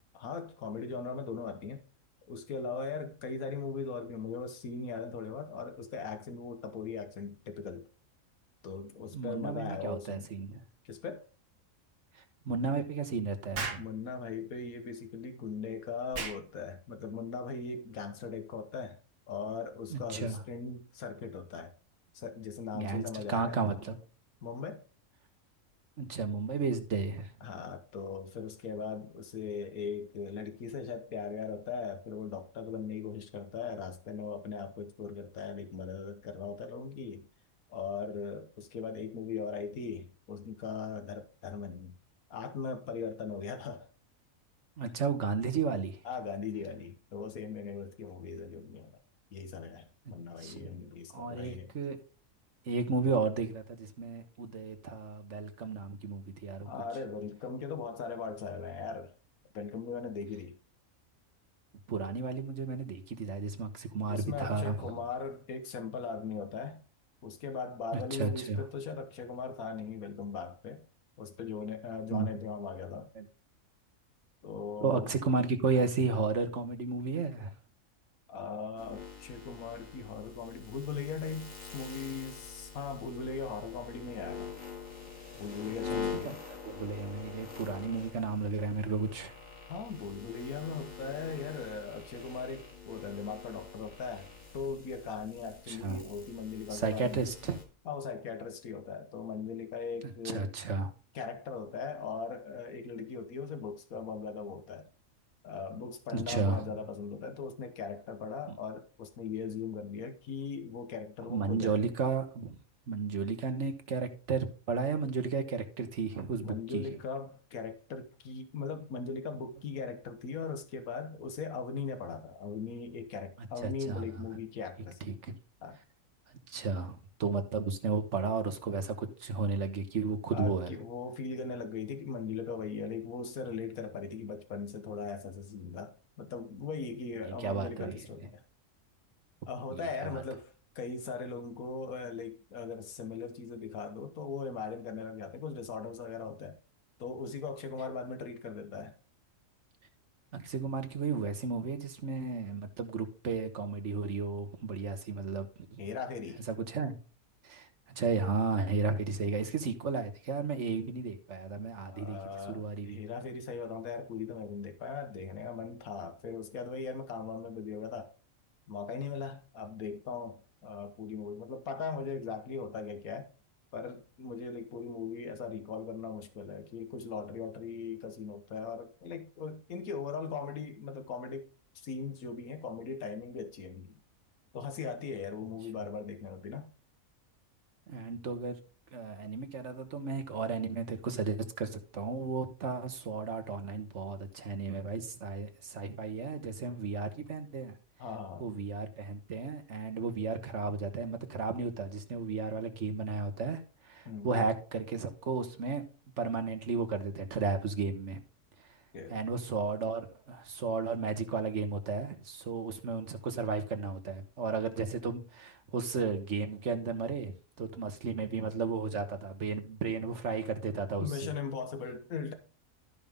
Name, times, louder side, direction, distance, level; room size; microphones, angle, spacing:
voice 1, 0.1-1.8 2.3-7.9 8.6-10.3 10.8-11.3 13.8-19.0 19.3-21.7 22.1-23.8 24.4-24.8 27.4-37.3 37.7-41.9 42.3-43.9 46.0-49.0 49.3-51.7 56.6-59.1 59.5-60.5 64.1-66.8 67.2-70.9 71.2-73.1 74.4-75.1 78.3-84.5 85.3-86.4 89.7-97.3 97.8-100.5 101.1-104.9 105.4-111.8 116.4-125.0 125.6-125.8 130.3-138.4 139.5-146.6 147.0-148.9 155.8-156.4 161.9-168.1 168.7-173.3 173.7-181.5 181.7-184.0 184.5-186.7 198.0-198.5 204.0-204.3 208.9-209.2 221.0-222.3, left 5 dB, 85° left, 1.5 m, -39 dB
voice 2, 9.1-10.6 12.4-13.8 19.9-20.4 22.7-23.9 26.0-27.3 44.8-46.0 50.1-50.7 51.1-52.0 52.6-56.7 61.9-64.9 67.9-68.6 72.1-72.3 73.1-73.3 74.8-77.5 85.9-89.4 95.7-96.0 96.7-97.6 100.0-100.9 106.1-106.6 111.3-112.6 112.9-116.8 123.6-124.3 125.0-125.4 126.5-130.7 137.2-137.9 139.7-140.2 150.3-155.8 156.5-157.0 157.4-157.7 157.9-162.2 162.5-163.0 187.9-188.6 188.9-197.8 198.4-205.8 206.2-208.2 209.1-221.3, right 4 dB, 60° right, 1.5 m, -33 dB
Explosion, 13.5-13.9 16.1-16.4, right 4 dB, 75° right, 1.8 m, -35 dB
sound 1, 78.8-97.6, left 6 dB, 55° left, 2.4 m, -45 dB
13.5 x 5.4 x 3.6 m
omnidirectional pair, 1.5 m